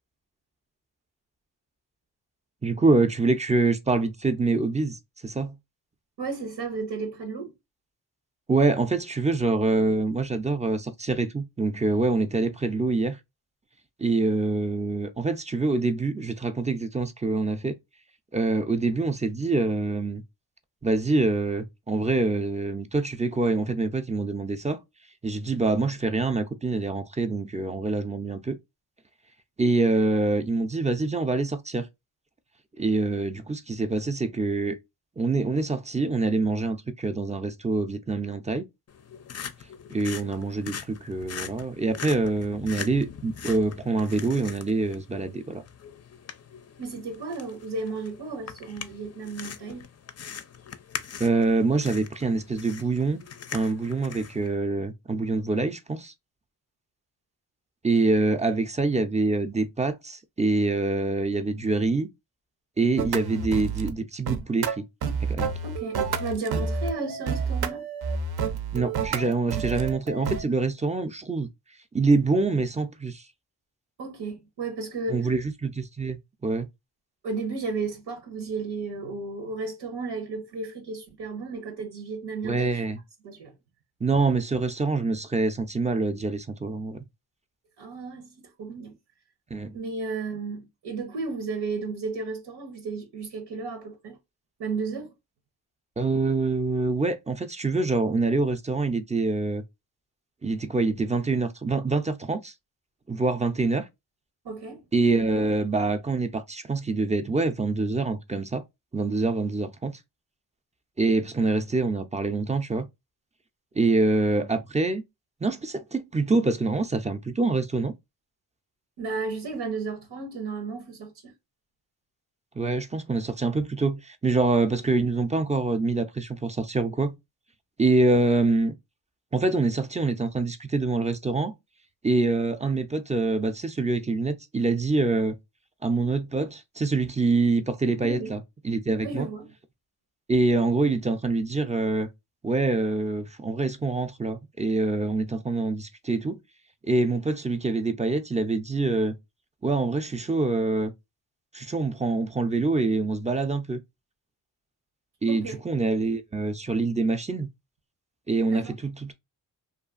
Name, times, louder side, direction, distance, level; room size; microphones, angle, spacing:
voice 1, 2.6-5.6 8.5-13.2 14.0-17.7 18.3-20.2 20.8-24.8 25.2-28.6 29.6-31.9 32.8-34.8 35.2-38.7 39.9-45.6 51.2-53.2 53.5-56.1 57.8-62.1 62.8-64.8 65.2-65.5 68.7-71.5 71.9-73.2 75.1-76.7 82.4-83.0 84.0-87.0 89.5-89.8 96.0-99.6 100.4-102.5 103.1-103.9 104.9-108.6 108.9-109.9 111.0-112.9 113.7-115.0 115.4-118.0 122.6-127.2 127.8-128.8 129.3-131.5 132.0-135.4 135.8-139.3 140.3-142.1 142.4-146.4 146.9-149.2 149.6-150.9 151.5-153.8 155.2-157.5 158.3-159.1, right 3 dB, 15° right, 0.4 m, -25 dB
voice 2, 6.2-7.5 46.8-49.9 65.6-67.9 74.0-75.3 77.2-82.8 83.2-83.5 87.8-88.9 89.7-94.2 94.6-95.1 104.4-104.8 119.0-121.3 138.0-138.3 139.0-139.5 155.3-155.6 158.5-158.7, right 4 dB, 90° right, 0.9 m, -33 dB
sound 1, 38.9-54.5, left 7 dB, 40° left, 0.4 m, -41 dB
sound 2, 63.0-63.9 64.3-70.4, right 5 dB, 65° right, 0.6 m, -29 dB
2.7 x 2.4 x 2.4 m
cardioid pair, 60°, 41 cm